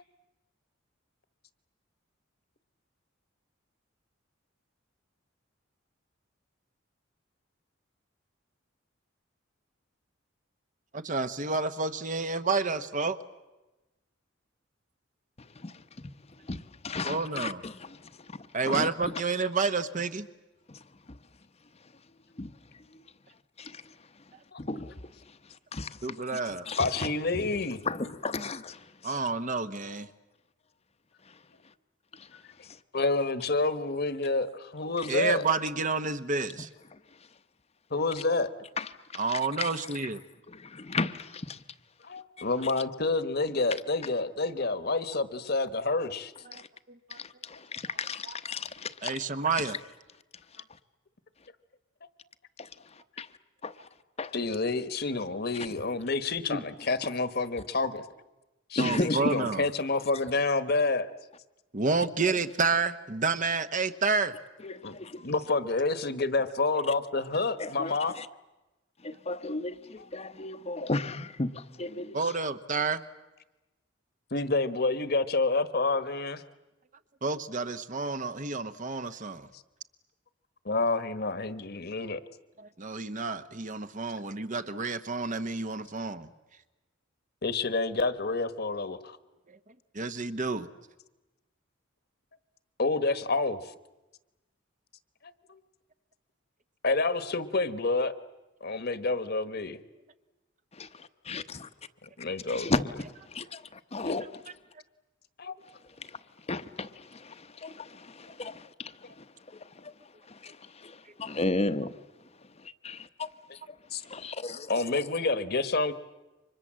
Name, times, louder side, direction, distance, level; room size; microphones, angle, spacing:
voice 1, 10.9-13.2 17.0-17.6 18.5-20.3 26.0-26.6 29.0-30.1 35.1-36.7 39.2-40.2 46.5-46.6 46.9-47.2 49.0-49.8 56.5-56.6 58.8-59.7 61.7-64.3 72.1-73.0 77.2-79.5 82.6-86.3 89.9-90.7, right 4 dB, 40° right, 1.0 m, -30 dB
voice 2, 15.4-16.1 16.4-19.1 20.7-21.2 22.4-23.0 23.6-24.2 24.6-26.4 26.7-27.5 27.8-29.2 31.2-31.4 32.1-32.8 35.0-35.2 36.9-37.0 38.8-39.9 40.5-41.6 42.4-42.5 46.5-46.7 47.1-49.2 50.5-50.6 52.6-53.3 53.6-53.9 54.2-54.3 58.8-59.2 62.3-62.4 64.6-65.3 67.6-68.3 69.0-72.3 100.7-101.7 102.5-104.4 106.0-106.2 106.5-109.9 110.3-112.0 112.5-113.3 113.7-113.8 114.0-115.0, left 3 dB, 30° left, 0.9 m, -36 dB
voice 3, 26.8-27.8 32.9-35.4 37.9-38.5 42.0-46.3 54.3-58.0 58.7-61.1 64.8-68.2 74.3-76.4 80.6-82.2 87.4-89.2 92.8-93.7 95.5-95.6 96.8-98.1 98.6-99.8 102.2-102.7 104.0-104.1 105.4-105.5 108.3-108.4 113.9-114.0 114.7-115.9, left 3 dB, 50° left, 1.3 m, -28 dB
30.0 x 25.5 x 7.6 m
head